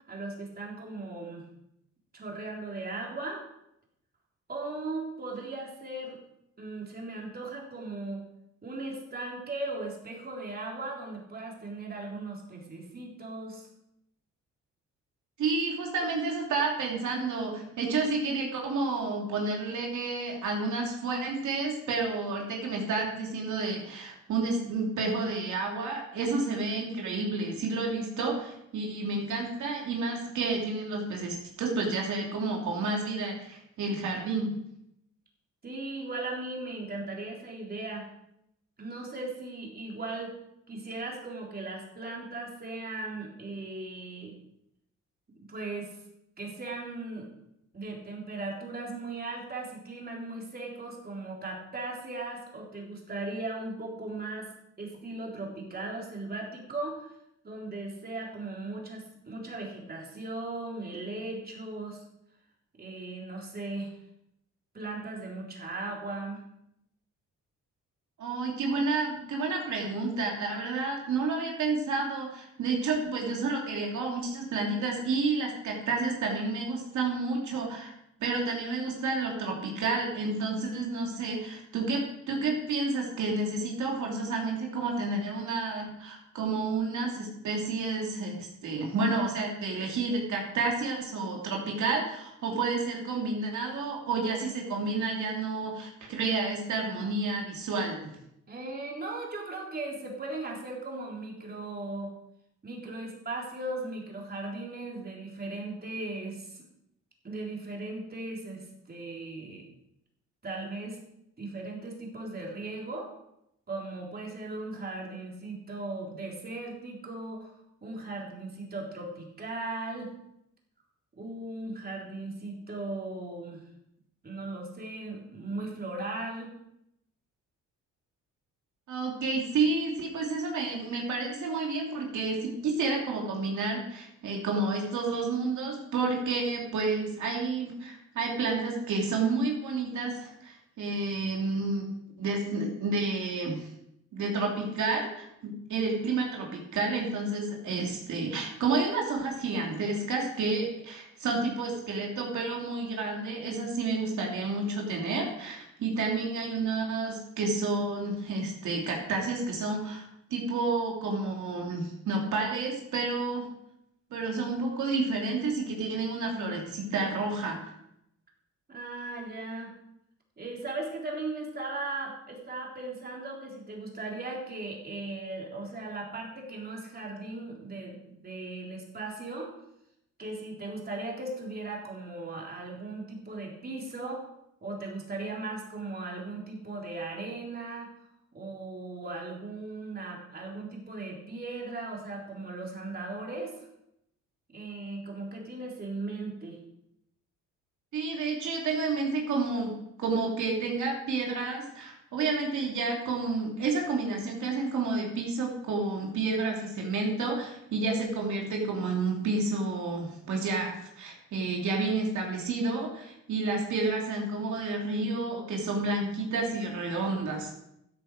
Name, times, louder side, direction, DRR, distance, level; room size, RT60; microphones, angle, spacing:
voice 1, 0.0-1.5 2.1-3.4 4.5-6.2 6.6-8.2 8.6-13.7 35.6-38.1 38.8-40.3 40.7-44.3 45.4-46.0 46.4-47.3 47.7-54.5 54.8-57.1 57.4-62.0 62.8-63.9 64.7-66.4 98.5-102.1 102.6-106.6 107.2-109.6 110.4-111.0 111.4-113.1 113.7-117.5 117.8-120.1 121.2-123.6 124.2-126.5 168.7-169.7 170.4-179.5 180.2-184.2 184.6-187.9 188.3-193.7 194.5-196.6, right 2 dB, 30° right, -1 dB, 3.8 m, -38 dB
voice 2, 15.4-34.5 68.2-77.9 78.2-98.1 128.9-141.9 142.2-143.7 144.1-160.0 160.3-163.5 164.1-167.7 197.9-199.7 200.0-217.5, right 3 dB, 70° right, 0 dB, 3.1 m, -30 dB
13.0 x 8.1 x 5.1 m, 0.79 s
cardioid pair, 90°, 30 cm